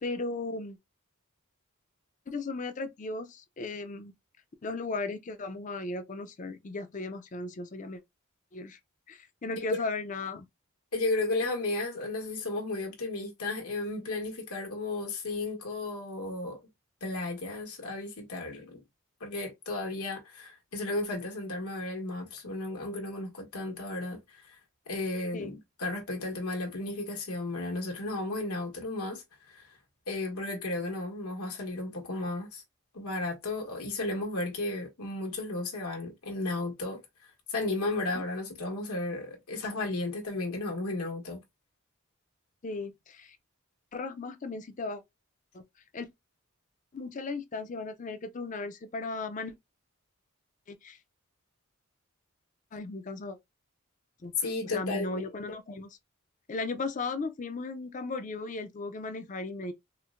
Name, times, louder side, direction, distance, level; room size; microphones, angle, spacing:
voice 1, 0.0-0.8 2.3-4.1 4.6-8.0 8.5-8.8 9.1-10.5 25.3-25.5 38.0-38.2 42.6-43.4 43.9-45.0 45.5-45.6 45.9-46.1 46.9-49.5 50.7-51.0 52.7-53.4 54.2-54.3 54.7-56.0 56.5-59.7, left 3 dB, 35° left, 0.4 m, -36 dB
voice 2, 9.5-9.8 10.9-16.6 17.0-18.8 19.2-24.5 24.9-29.2 29.5-29.7 30.1-32.6 32.9-37.0 37.5-41.4 54.4-55.2 55.5-55.6, left 2 dB, 85° left, 1.2 m, -34 dB
4.3 x 2.1 x 2.4 m
head